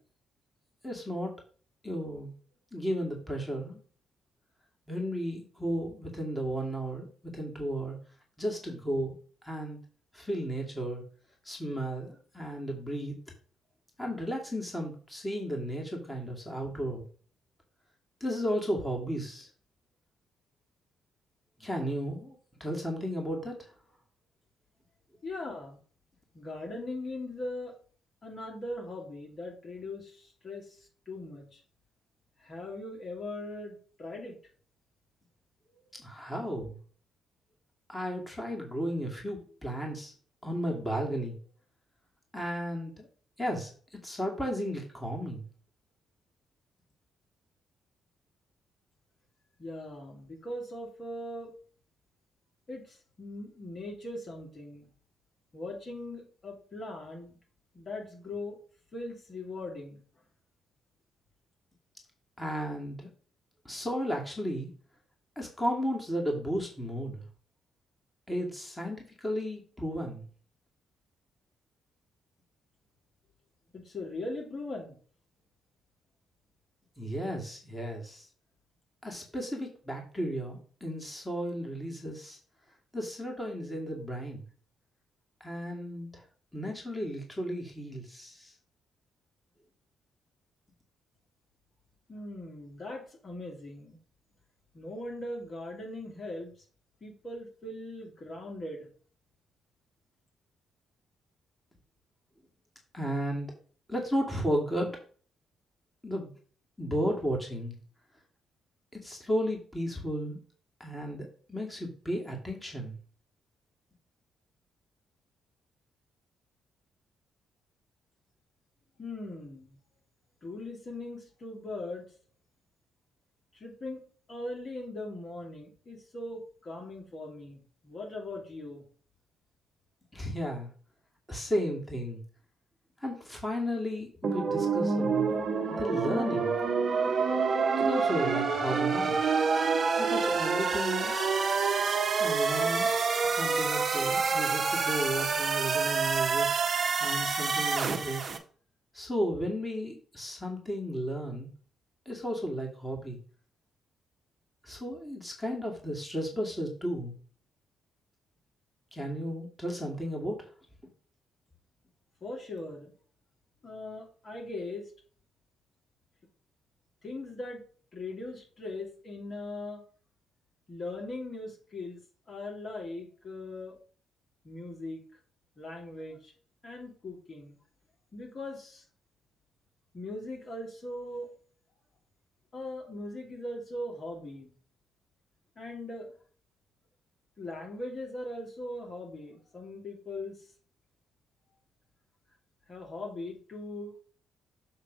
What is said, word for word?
It's not you given the pressure when we go within the one hour, within two hour, just to go and feel nature, smell and breathe and relaxing some seeing the nature kind of outdoor. This is also hobbies. Can you tell something about that? Yeah, gardening is uh, another hobby that reduces stress too much. Have you ever tried it? How? I've tried growing a few plants on my balcony, and yes, it's surprisingly calming. Yeah, because of uh, its n- nature something. Watching a plant that's grow feels rewarding. And soil actually has compounds that boost mood. It's scientifically proven. It's really proven. Yes, yes. A specific bacteria in soil releases the serotonin in the brain and naturally literally heals. Hmm, that's amazing. No wonder gardening helps people feel grounded. And let's not forget the bird watching. It's slowly peaceful and makes you pay attention. Hmm. True listenings to birds tripping early in the morning is so calming for me. What about you? Yeah, same thing. And finally, we discuss about the learning. It also like hobby because everything I learn something okay. We just go walking, listening music, and something like that. So when we something learn, it's also like hobby. So it's kind of the stress buster too. Can you tell something about? For sure. Uh, I guess things that reduce stress in uh, learning new skills are like uh, music, language, and cooking. Because music also uh, music is also hobby, and uh, languages are also a hobby. Some people's have hobby to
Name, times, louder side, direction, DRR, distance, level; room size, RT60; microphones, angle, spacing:
voice 1, 0.8-1.4 1.8-2.3 2.7-3.8 4.9-8.0 8.4-9.1 9.4-9.8 10.1-11.0 11.4-13.2 14.0-17.0 18.2-19.5 21.6-23.7 36.0-36.8 37.9-40.1 40.4-41.4 42.3-43.1 43.4-45.4 62.4-63.1 63.6-64.7 65.4-67.2 68.3-70.2 77.0-78.3 79.0-82.4 82.9-84.4 85.4-86.2 86.5-88.5 102.9-103.5 103.9-105.0 106.0-106.4 106.8-107.8 109.0-110.4 110.8-112.9 130.1-130.7 131.3-132.2 133.0-135.4 135.7-136.5 137.8-139.2 140.0-141.2 142.2-142.9 143.2-148.2 148.9-151.5 152.1-153.2 154.6-157.1 158.9-160.4, equal, 15° left, 0 dB, 2.4 m, -34 dB
voice 2, 25.2-25.8 26.3-27.7 28.2-31.6 32.4-34.4 49.6-51.5 52.7-54.9 55.5-57.4 57.7-58.6 58.9-60.0 73.7-75.0 92.1-94.0 94.7-96.5 97.0-98.9 119.0-119.8 120.4-122.1 123.5-124.0 124.3-128.9 162.2-162.9 163.6-164.9 167.0-167.6 167.9-169.8 170.7-172.0 172.3-173.8 174.4-175.0 175.6-176.3 176.6-177.6 178.1-178.8 179.9-181.3 182.5-184.5 185.6-186.1 187.4-190.5 192.7-193.9, left 2 dB, 45° left, 0 dB, 2.7 m, -40 dB
sound 1, 134.2-148.4, right 5 dB, 50° right, 1.3 m, -27 dB
7.4 x 3.3 x 6.3 m, 0.43 s
hypercardioid pair, 45°, 0 cm